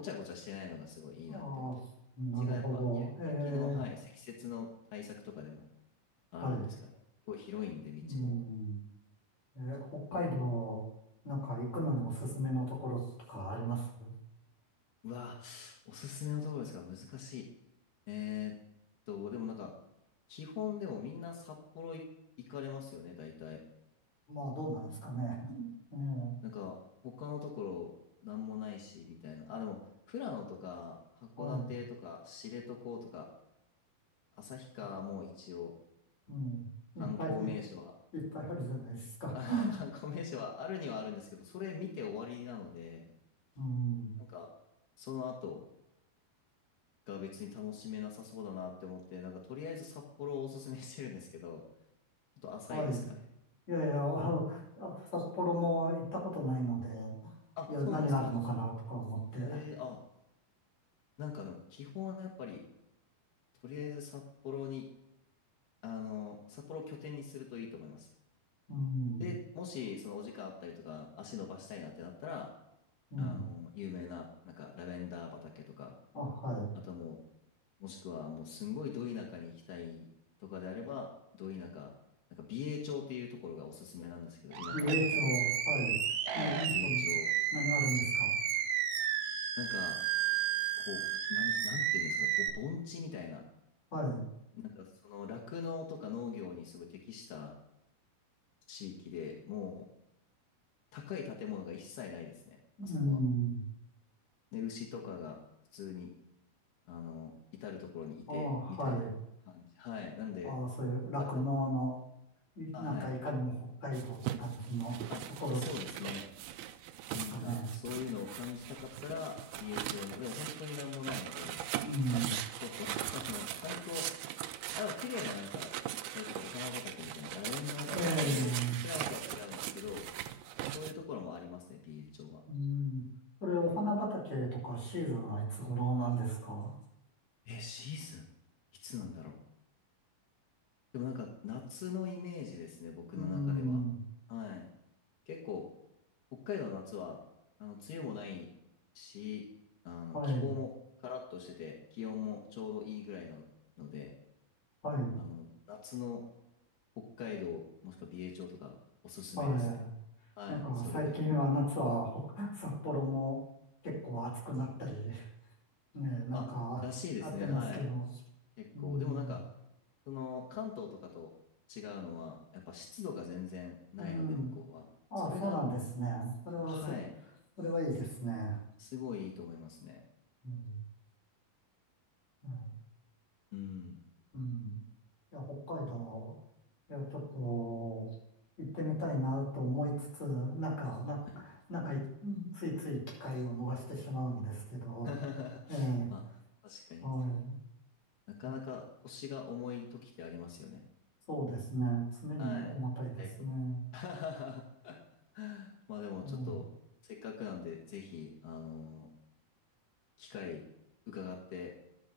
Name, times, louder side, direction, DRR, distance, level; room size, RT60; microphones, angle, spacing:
voice 1, 0.0-1.7 2.4-2.7 3.0-3.1 3.5-5.6 6.3-6.9 7.3-8.4 15.0-17.5 18.1-18.6 19.1-19.7 20.3-22.0 22.5-23.6 26.4-26.8 27.0-27.9 28.2-29.8 30.1-33.3 34.3-35.7 37.0-37.9 39.3-43.1 44.3-44.5 45.0-45.6 47.1-51.6 52.4-53.2 57.6-58.3 59.4-60.0 61.2-62.7 63.6-64.9 65.8-68.1 69.2-72.5 73.2-75.9 76.8-77.2 77.8-80.1 80.4-81.1 81.3-81.9 82.3-85.4 86.4-87.3 89.6-90.0 90.8-91.0 91.3-93.4 94.5-97.5 98.7-99.9 100.9-102.6 102.8-103.2 104.5-105.4 105.7-106.1 106.9-109.1 109.5-110.6 112.7-113.1 115.1-115.2 115.5-116.3 117.2-121.6 122.6-124.4 124.8-125.7 126.1-128.0 128.2-128.5 128.8-130.1 130.6-132.4 133.6-133.8 137.5-138.3 138.8-139.4 140.9-143.8 144.3-144.7 145.3-145.7 146.5-147.2 147.6-148.5 149.0-149.5 149.9-150.7 151.0-153.5 153.8-154.1 155.2-156.2 157.0-158.8 159.0-159.7 160.4-161.2 166.3-166.5 166.8-167.9 168.6-169.4 170.1-171.3 171.7-174.9 175.2-175.6 176.6-177.1 178.8-180.0 183.5-184.0 191.2-191.4 195.0-196.2 196.6-197.1 198.3-200.8 202.4-202.8 203.2-203.5 203.9-205.0 205.4-206.7 207.0-209.1 210.2-210.6 211.1-211.7, left 7 dB, 85° left, -2 dB, 3.7 m, -42 dB
voice 2, 1.3-1.7 2.2-3.8 6.4-6.7 8.0-8.8 9.5-10.8 11.2-13.0 13.3-14.1 24.3-26.3 31.4-31.7 36.3-36.6 36.9-37.5 38.1-39.7 43.6-44.1 52.7-53.0 53.7-57.3 57.7-59.6 68.7-69.3 73.1-73.5 76.1-76.7 84.7-87.0 87.5-88.4 93.9-94.2 102.8-103.6 108.3-109.1 110.4-112.0 112.6-115.0 115.4-115.6 117.3-117.7 121.8-122.3 127.9-128.8 132.5-133.0 133.4-136.7 143.1-144.0 150.1-150.5 154.8-155.2 159.4-159.9 160.5-163.4 163.8-165.3 165.9-166.8 167.2-168.1 168.7-169.3 174.0-174.5 175.1-176.9 177.6-178.6 180.4-180.8 182.4-182.7 184.3-184.7 185.3-186.4 186.9-188.1 188.6-191.2 191.7-195.1 195.7-196.1 197.0-197.5 201.3-203.8 206.2-206.5, equal, 45° left, -4 dB, 6.3 m, -35 dB
Animal, 84.5-92.5, right 9 dB, 70° right, 2.4 m, -32 dB
Unpack the gift box, 113.9-130.9, right 12 dB, 85° right, 2.5 m, -40 dB
11.5 x 7.7 x 6.4 m, 0.82 s
omnidirectional pair, 4.4 m